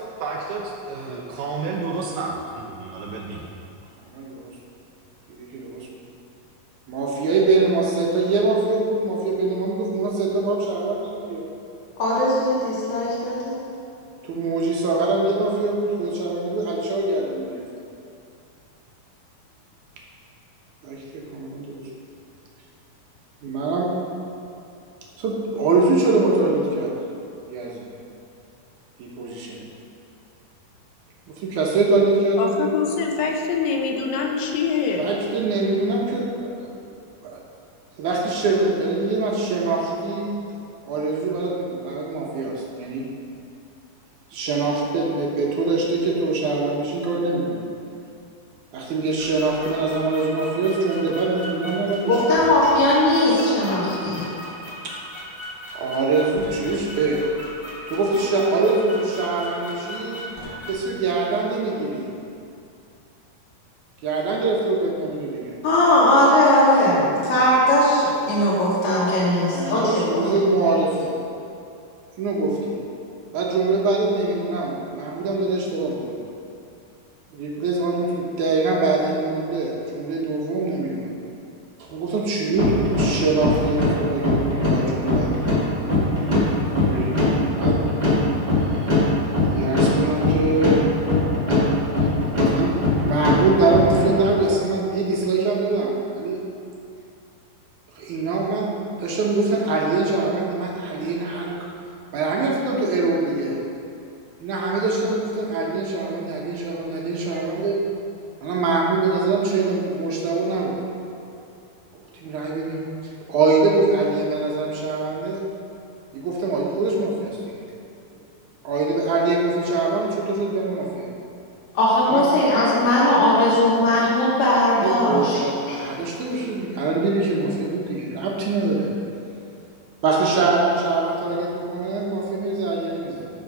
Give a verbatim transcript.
فکتات کامل درست نبود حالا بهت میگم. مافیای بین ما سه تا یه مافیا بود، مافیا بین ما گفت ما سه تا با هم شهروند دیگه. آرزو دیسلایک نده. تو موجی ساغر هم یه مافیا بود، تو شهروند بود علیشا رو گردن گرفت. فکت کامل درست. منم تو آرزو چرا متولد کرد؟ یزید. بی پوزیشن. گفتیم کسایی تارگت کردن. آخه حسین فکت نمیدونم چیه؟ فکت نمیدونم که وقتی شناختی یه وقت شناختی آرزو برای مافیاست، یعنی شناخت به تو داشته که تو شهروند باشی کار نمی‌کنی. وقتی میگه شناخت من از آرزو مافیاست جمله بعد می‌گم گفتم مافیا نیست شناختی. آرزو چیش به تو گفتی شهر آرزو تو شهروند باشی کسی گردن نمی‌گیری. گردن گرفته رو بکنی دیگه. آه آره آره. فرداش اینو گفتم که نیست. آره معارفه اینو گفتیم. بعد جمله بعد نمیدونم محمودم داده اشتباه بود. ریپلیز آن دقیقا بعد این بوده جمله دوم نمیدونم. گفتم چی؟ شناختی داشتم میگفتن علیه جوان من علیه حق برای همین افتادم تو ایرون دیگه اینا همه داشتم میگفتن علیه جوان علیه جوان علیه جوان انا محمود به نظرم چه مشتبه نبود گفتیم رای بدیم آیده گفت علیه به نظرم شهرونده یه گفتم آیده خودش مافیاست آیده به علیه گفت شهرونده چطور شد به مافیا آخه حسین از من و آرزو و محمود برداشت برداشته میشیم الان نمیشه مافیا ربطی نداره وقتی شهروند شهروند تارگت میکنه مافیا میره زرگری میزنه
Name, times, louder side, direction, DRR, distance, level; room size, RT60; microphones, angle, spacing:
voice 1, 0.0-3.5, right 4 dB, 85° right, -2 dB, 2.6 m, -30 dB
voice 2, 4.1-4.5 5.3-5.9 6.9-11.4 14.2-17.6 20.8-21.8 23.4-23.9 25.2-26.9 27.5-27.8 29.0-29.6 31.4-32.7 35.0-36.6 37.2-37.4 38.0-40.4 40.8-43.1 44.3-47.6 48.7-52.2 54.8-54.9 55.8-57.2 57.9-60.3 60.7-62.1 64.0-65.6 67.0-67.1 69.5-71.1 72.2-72.8 73.3-76.2 77.3-81.1 81.9-85.9 86.7-87.1 87.6-87.8 89.5-90.8 92.0-92.1 92.5-96.4 98.0-98.7 99.0-101.7 102.1-103.6 104.4-107.8 108.4-110.8 112.1-112.8 113.3-115.4 116.1-117.6 118.6-121.1 122.1-122.2 124.8-128.9 130.0-133.3, right 3 dB, 65° right, -2 dB, 2.2 m, -23 dB
voice 3, 12.0-13.5 52.1-54.3 65.6-70.1 121.7-125.4 125.7-125.8, left 1 dB, 45° left, -7 dB, 2.6 m, -19 dB
voice 4, 32.4-35.1, left 5 dB, 75° left, 1 dB, 2.3 m, -24 dB
sound 1, 49.2-60.7, equal, 25° left, 0.5 m, -37 dB
sound 2, 82.5-94.4, left 1 dB, 15° right, 1.4 m, -21 dB
13.0 x 4.6 x 5.3 m, 2.6 s
omnidirectional pair, 4.3 m